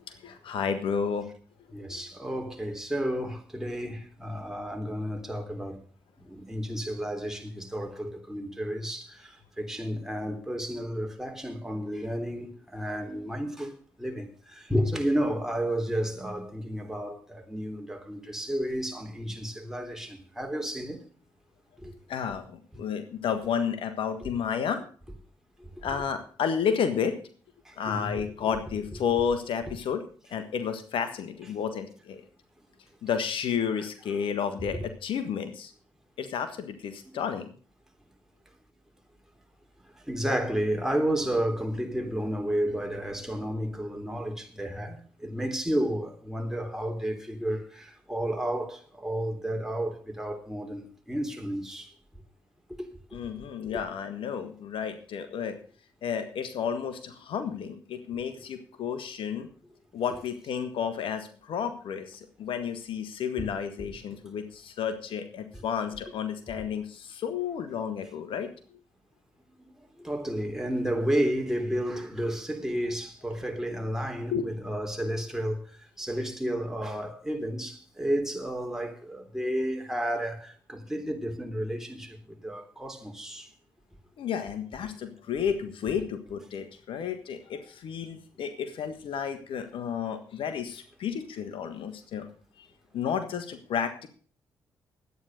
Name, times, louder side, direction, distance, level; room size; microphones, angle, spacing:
voice 1, 0.1-1.3 1.9-2.0 22.1-24.8 25.8-27.2 27.8-30.0 30.3-32.2 33.0-35.7 36.2-37.5 53.1-55.6 56.0-59.5 59.9-68.5 74.3-74.5 84.2-92.3 92.6-92.7 92.9-94.1, left 7 dB, 75° left, 1.4 m, -31 dB
voice 2, 1.7-5.8 6.2-21.0 21.8-21.9 24.2-24.3 25.6-25.9 27.6-28.2 37.1-37.3 39.9-51.9 52.7-53.2 53.7-53.8 58.3-58.4 63.4-63.5 65.5-65.6 69.6-83.5, equal, 5° right, 3.4 m, -32 dB
11.5 x 9.2 x 6.5 m
supercardioid pair, 50°, 9 cm